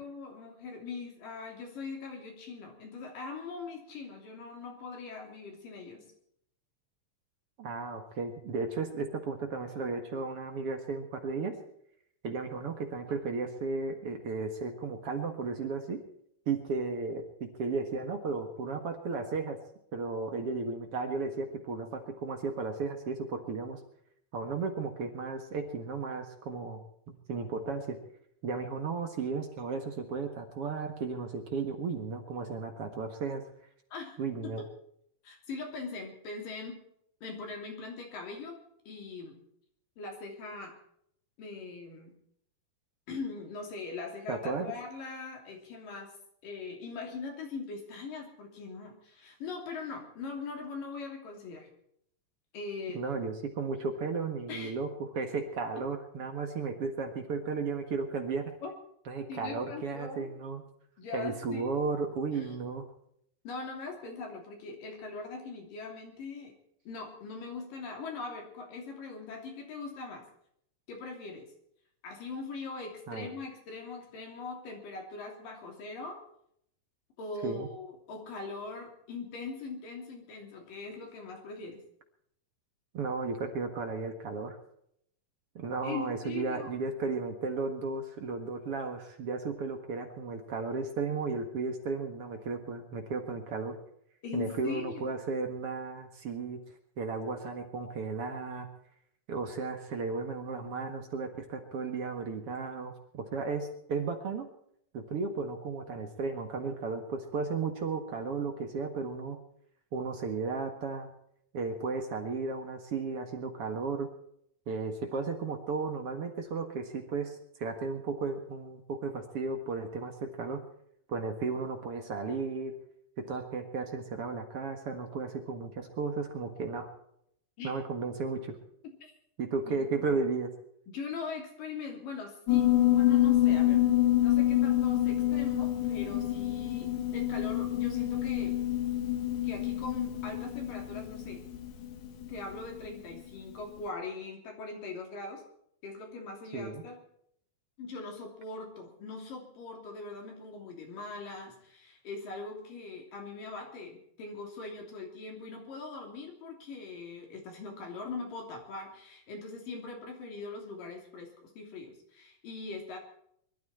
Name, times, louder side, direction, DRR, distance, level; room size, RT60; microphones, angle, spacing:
voice 1, 0.0-6.1 33.9-34.2 34.4-34.7 35.2-36.8 37.2-38.6 38.9-39.4 40.0-40.7 41.4-42.1 43.1-46.1 46.4-51.7 52.5-53.0 54.5-54.8 58.6-58.7 59.3-60.3 61.0-61.8 62.3-62.6 63.4-66.5 66.9-70.3 70.9-71.5 72.0-76.2 77.2-81.8 85.8-86.8 94.2-95.1 127.6-127.8 128.8-129.1 129.7-129.8 130.9-133.8 134.2-138.6 139.4-141.4 142.2-145.4 145.8-147.0 147.8-163.0, left 4 dB, 85° left, 2 dB, 4.7 m, -41 dB
voice 2, 7.6-11.6 12.2-16.0 16.5-19.6 19.9-23.8 24.3-26.8 27.3-28.0 28.4-33.5 34.2-34.6 44.3-44.7 52.9-58.5 59.1-60.6 61.1-62.8 73.1-73.3 77.4-77.7 82.9-84.6 85.6-93.8 94.3-96.6 97.0-98.7 99.3-104.5 104.9-109.4 109.9-111.1 111.5-114.1 114.7-120.6 121.1-122.8 123.2-126.9 127.6-128.6 129.4-130.5 146.5-146.8, right 4 dB, 50° right, 5 dB, 2.3 m, -34 dB
Piano, 132.5-143.2, left 14 dB, 65° left, 2.8 m, -27 dB
23.0 x 12.5 x 4.3 m, 0.70 s
omnidirectional pair, 3.8 m